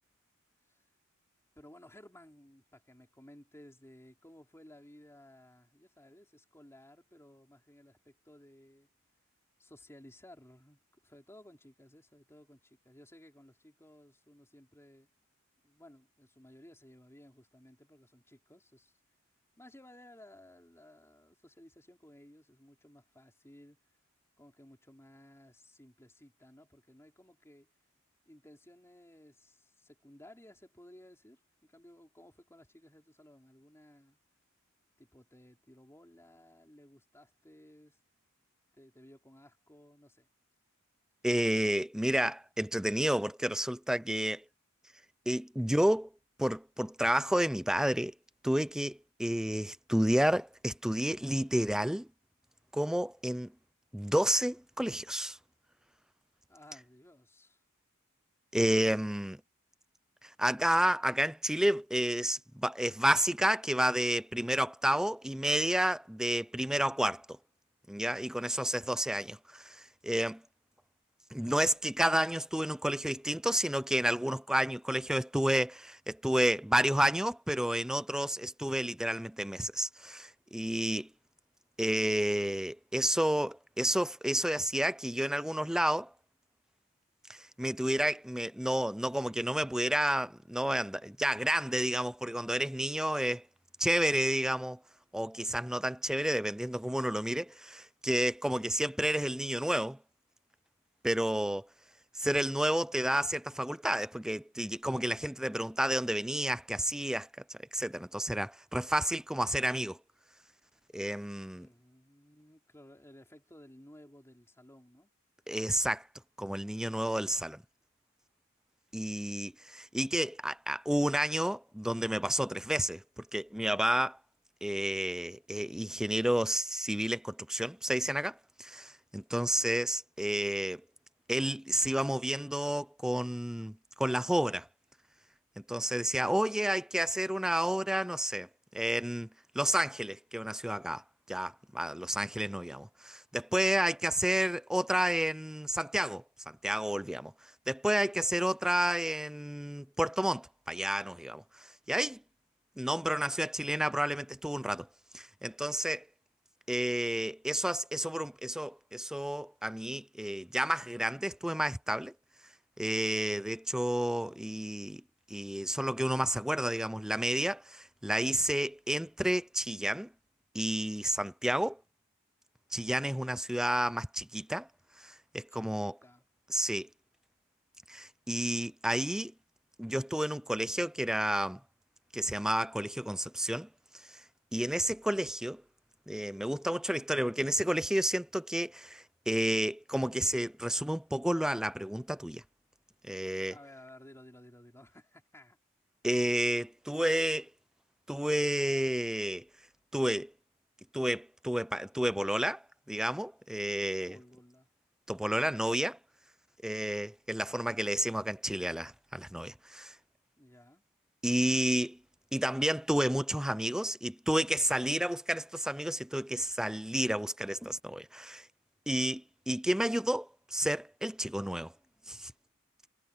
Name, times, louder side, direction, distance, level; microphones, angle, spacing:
voice 1, 1.5-8.9 9.6-15.1 15.6-18.9 19.6-23.8 24.4-27.7 28.3-34.2 35.0-38.0 38.7-40.3 56.5-57.6 111.5-115.1 129.4-129.7 175.5-176.3 193.5-195.6 204.1-204.7 210.4-210.8 221.8-222.1, left 1 dB, 15° left, 4.3 m, -57 dB
voice 2, 41.2-44.4 45.3-46.1 46.4-48.1 48.4-52.1 52.7-53.5 53.9-55.4 58.5-59.4 60.2-67.4 67.9-70.4 71.3-81.1 81.8-86.1 87.3-93.4 93.8-94.8 95.1-100.0 101.0-101.7 102.2-110.0 110.9-111.7 115.5-116.1 116.4-117.6 118.9-124.2 124.6-130.8 131.3-134.7 135.6-138.5 138.7-139.3 139.5-141.0 141.3-147.3 147.7-152.2 152.8-154.9 155.1-156.0 156.7-162.1 162.8-165.0 165.3-170.1 170.5-171.8 172.7-174.7 175.0-175.9 176.5-176.9 177.9-179.3 179.8-181.6 182.1-183.7 184.1-184.2 184.5-185.6 186.1-192.4 193.0-193.5 196.0-197.5 198.1-199.5 199.9-200.3 200.9-204.2 205.1-206.0 206.6-210.0 211.2-212.0 212.3-218.5 218.9-221.7 222.1-222.3, right 1 dB, 5° right, 0.5 m, -31 dB
head